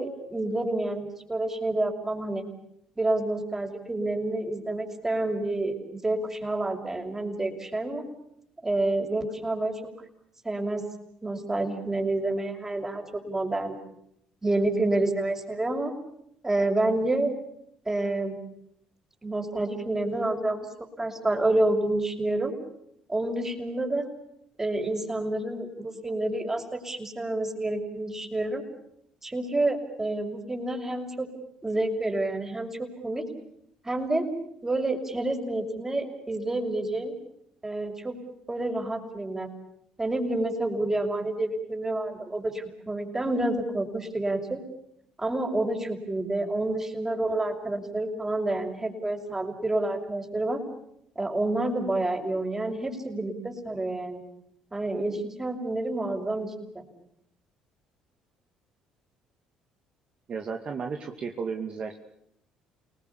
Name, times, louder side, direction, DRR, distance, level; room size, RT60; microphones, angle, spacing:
voice 1, 0.0-2.4 3.0-8.0 8.6-9.8 10.4-10.8 11.2-13.8 14.4-15.9 16.4-17.3 17.8-18.4 19.2-20.7 21.0-22.5 23.1-24.0 24.6-28.6 29.2-31.3 31.6-32.7 33.0-33.3 33.8-34.3 34.6-37.2 37.6-38.2 38.5-39.5 40.0-44.6 45.2-50.6 51.2-54.2 54.7-56.9, right 2 dB, 20° right, 4 dB, 6.5 m, -28 dB
voice 2, 60.3-61.9, right 5 dB, 50° right, 3 dB, 2.5 m, -33 dB
29.0 x 20.0 x 8.6 m, 0.74 s
hypercardioid pair, 65°, 2 cm